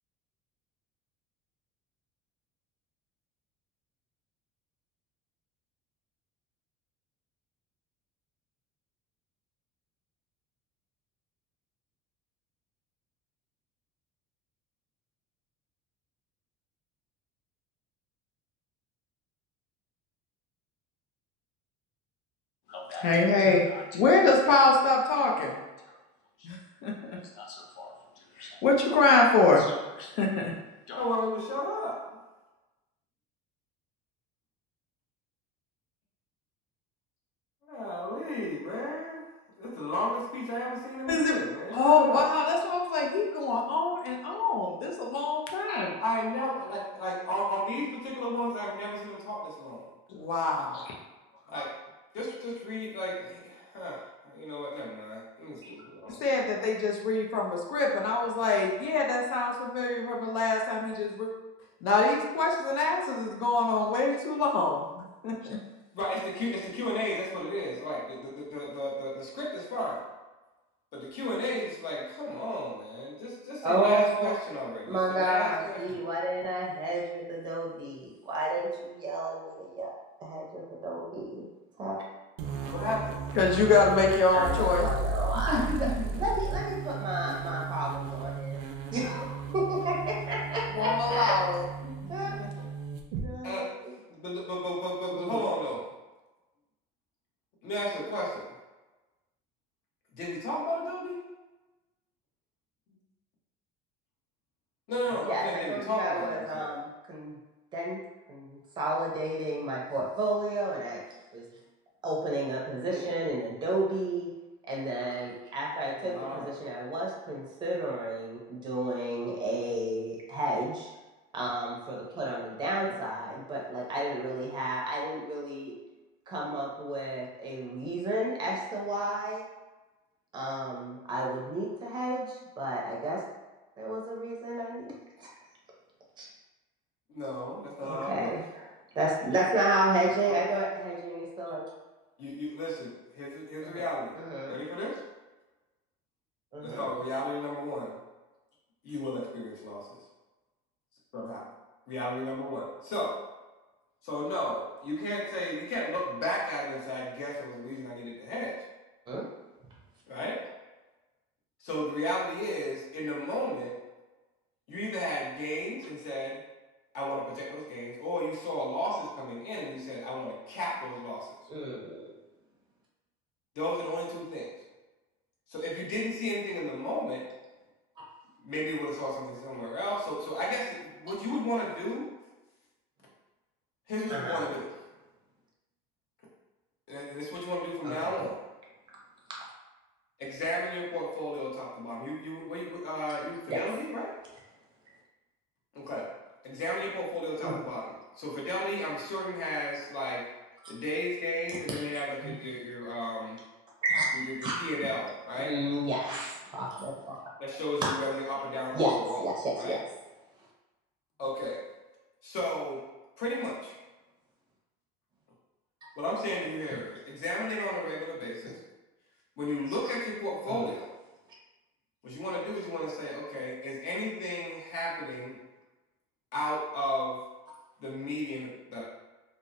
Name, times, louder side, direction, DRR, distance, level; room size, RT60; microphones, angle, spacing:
voice 1, 22.7-25.6 26.4-27.1 27.4-27.9 28.4-30.5 30.9-31.0 41.1-41.4 41.7-45.9 50.1-51.0 56.1-61.3 61.8-65.6 83.3-84.9 90.7-91.6 92.4-92.5, left 3 dB, 90° left, 0 dB, 0.5 m, -25 dB
voice 2, 31.0-32.2 37.7-39.2 39.6-42.3 46.0-49.9 51.5-51.7 52.1-56.2 65.9-70.0 70.9-76.0 82.7-83.2 85.5-86.1 91.8-91.9 92.2-92.4 93.4-93.7 94.1-95.8 97.6-98.4 100.1-101.2 104.9-106.7 112.9-113.1 116.0-116.5 122.8-122.9 137.1-138.3 140.1-140.4 142.2-144.2 144.5-145.0 146.6-148.0 148.8-150.0 151.1-151.4 151.9-153.2 154.0-158.5 160.1-160.4 161.6-163.7 164.7-166.4 166.9-171.3 173.6-174.5 175.5-177.3 178.4-182.0 183.9-184.7 186.9-188.4 190.2-194.1 195.7-196.1 196.4-200.2 200.7-203.4 204.1-205.5 207.4-209.8 211.2-211.6 212.2-212.8 213.2-213.7 216.0-218.6 219.4-220.9 222.0-225.4 226.3-227.2 227.8-228.8, left 1 dB, 60° left, -4 dB, 0.8 m, -34 dB
voice 3, 73.6-74.3 74.9-79.9 80.2-81.5 81.8-82.0 84.3-85.9 86.1-88.6 88.9-91.3 92.1-92.3 93.2-93.9 95.1-95.5 105.2-107.4 107.7-108.0 108.3-111.0 111.3-111.5 112.0-114.3 114.7-120.9 121.3-125.7 126.3-129.4 130.3-133.2 133.8-134.9 135.2-135.3 136.2-136.3 137.9-138.7 138.9-141.6 143.6-143.8 144.2-144.6 146.5-146.9 159.1-159.3 171.5-172.1 178.0-178.1 184.1-184.5 187.8-188.3 189.3-189.4 193.5-193.6 197.4-197.5 201.7-201.8 202.2-202.3 203.8-204.1 204.4-204.6 205.4-207.2 207.8-207.9 208.7-209.8 217.5-217.6 220.5-220.7, right 1 dB, 25° right, -2 dB, 0.5 m, -32 dB
sound 1, 82.4-93.3, right 4 dB, 80° right, 0.4 m, -35 dB
2.7 x 2.0 x 2.5 m, 1.1 s
cardioid pair, 160°, 17 cm